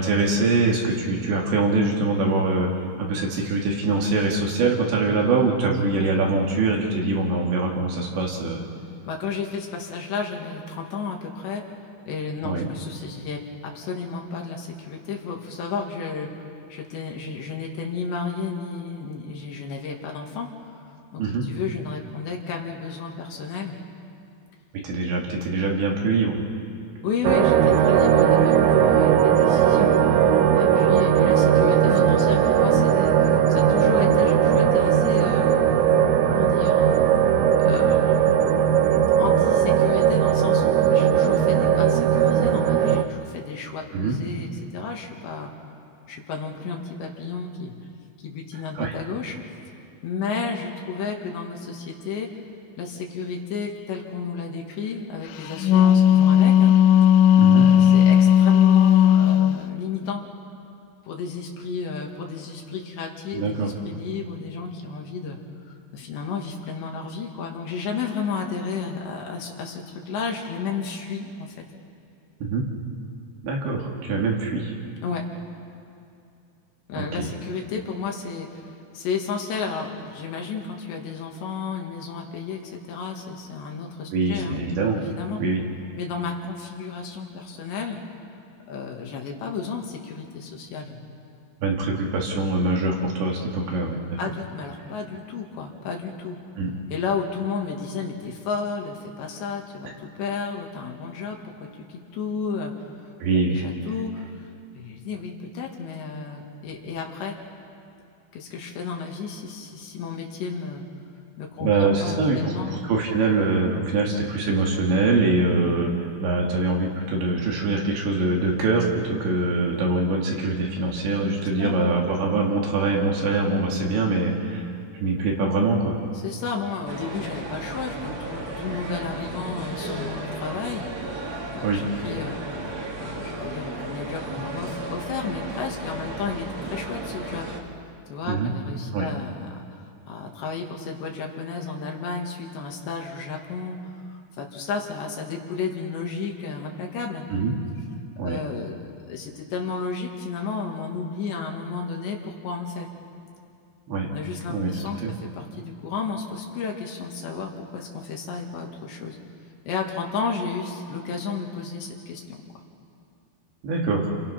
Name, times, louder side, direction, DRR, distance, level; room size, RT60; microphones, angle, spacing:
voice 1, 0.0-2.7 3.0-8.6 12.4-12.7 21.2-21.4 24.7-26.4 43.9-44.2 48.8-48.9 57.4-57.7 63.3-63.7 72.4-72.7 73.4-74.7 76.9-77.3 84.1-85.0 85.4-85.6 91.6-94.2 96.6-96.7 103.2-103.6 111.6-124.7 125.0-126.0 131.6-131.8 138.3-138.5 138.9-139.1 147.3-147.6 148.2-148.4 153.9-154.1 154.5-154.7 155.0-155.1 163.6-164.1, right 3 dB, 65° right, -1 dB, 4.5 m, -23 dB
voice 2, 9.1-11.6 12.1-20.8 21.1-23.8 27.0-35.6 36.3-37.0 37.6-38.3 39.2-45.5 46.1-47.8 48.2-49.4 50.0-52.3 52.8-56.7 57.5-60.2 61.1-65.4 65.7-71.6 75.0-75.3 76.9-84.6 85.0-85.4 85.9-88.0 88.7-91.0 94.2-96.4 96.9-101.5 101.9-103.0 103.5-104.5 104.8-107.4 108.3-110.9 111.4-112.7 121.4-121.8 126.1-130.8 131.1-137.5 138.1-147.3 148.2-152.9 154.1-155.0 155.3-159.2 159.7-162.6, left 5 dB, 65° left, 1 dB, 3.8 m, -32 dB
sound 1, 27.2-43.0, right 9 dB, 90° right, 3.6 m, -18 dB
Wind instrument woodwind instrument, 55.4-59.6, left 10 dB, 90° left, 3.4 m, -15 dB
sound 2, 126.9-137.6, right 2 dB, 40° right, 3.3 m, -34 dB
29.5 x 25.5 x 5.9 m, 2.5 s
omnidirectional pair, 5.8 m